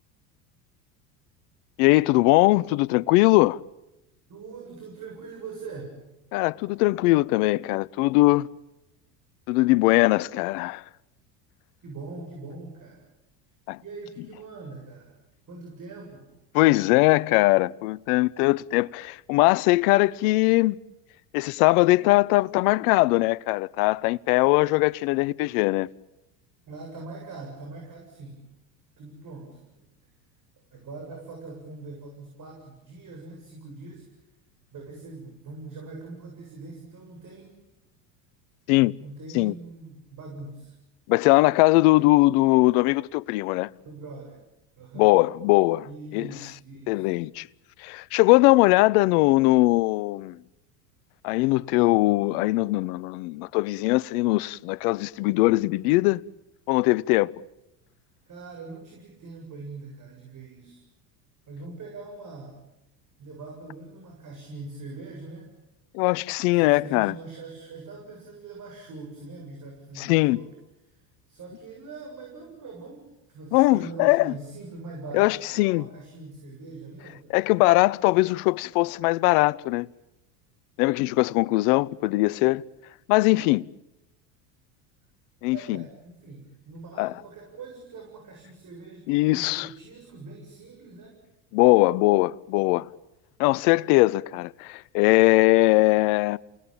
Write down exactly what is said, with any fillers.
E aí, tudo bom? Tudo tranquilo? Tudo, tudo tranquilo e você? Cara, tudo tranquilo também, cara. Tudo, tudo de buenas, cara. Que bom, que bom, cara. E aí, o que que manda, cara? Quanto tempo? Pois é, cara, por tan- tanto tempo. O massa aí, cara, que esse sábado aí tá, tá, tá marcado, né, cara? Tá, tá em pé a jogatina de R P G, né? Ah, tá marcado, tá marcado sim. Tudo pronto. Agora falta, vamos ver, faltam uns quatro dias, né? Cinco dias. Vai ser, vamos, já marcamos com antecedência, então não tem, Sim, não sim. tem bagunça. Vai ser lá na casa do, do, do, do amigo do teu primo, né? Do brother. Aham. Boa, boa. Isso, isso. Excelente. Chegou a dar uma olhada no, no- aí no teu, aí no- no- no- na tua vizinhança, ali nos, naquelas distribuidoras de bebida? Ou não teve tempo? Cara, eu não tive tempo ainda, cara, de ver isso. Mas vamos pegar uma, levar pelo menos uma caixinha de cerveja, né? Eu acho que sim, Se, né, se a gente cara? não achar, a gente estava pensando em levar chopp. Você lembra que a gente estava pensando em levar Sim. chopp? Só que, não, mas vamos, vamos fazer um Vamos, negócio é, mais simples, mais eu acho que barato. Pegar uma sim. caixinha de cerveja ali, ó. É que o barato, talvez o chopp fosse mais barato, né? Lembra que a gente chegou a essa conclusão que poderia ser? Mas enfim, enfim. É, enfim, no máximo, Ah, qualquer coisa, a gente leva uma caixinha de cerveja com uns isso. petiscos bem simples, né? Boa, boa, boa. Não, certeza, cara. É...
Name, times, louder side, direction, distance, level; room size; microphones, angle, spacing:
voice 1, 1.8-3.6 6.3-8.5 9.5-10.8 13.7-13.8 16.5-20.8 21.3-25.9 38.7-39.0 39.3-39.5 41.1-43.7 45.0-45.8 46.1-46.3 46.9-47.5 47.8-50.4 51.2-56.2 56.7-57.3 65.9-67.1 70.0-70.4 73.5-74.3 75.1-75.9 77.3-79.9 80.8-82.6 83.1-83.6 85.4-85.8 87.0-87.1 89.1-89.7 91.5-92.9 93.4-96.4, left 21 dB, 65° left, 0.9 m, -21 dB
voice 2, 4.3-6.1 11.8-13.1 13.8-15.2 15.5-16.3 26.7-28.4 29.0-29.9 30.7-34.1 34.7-37.5 39.0-40.7 43.8-44.4 44.8-45.1 45.8-47.1 58.3-60.8 61.5-62.6 63.2-65.5 66.5-70.6 70.9-71.0 71.3-77.3 85.5-91.2, right 3 dB, 40° right, 7.8 m, -42 dB
29.0 x 19.0 x 9.0 m
hypercardioid pair, 85°, 49 cm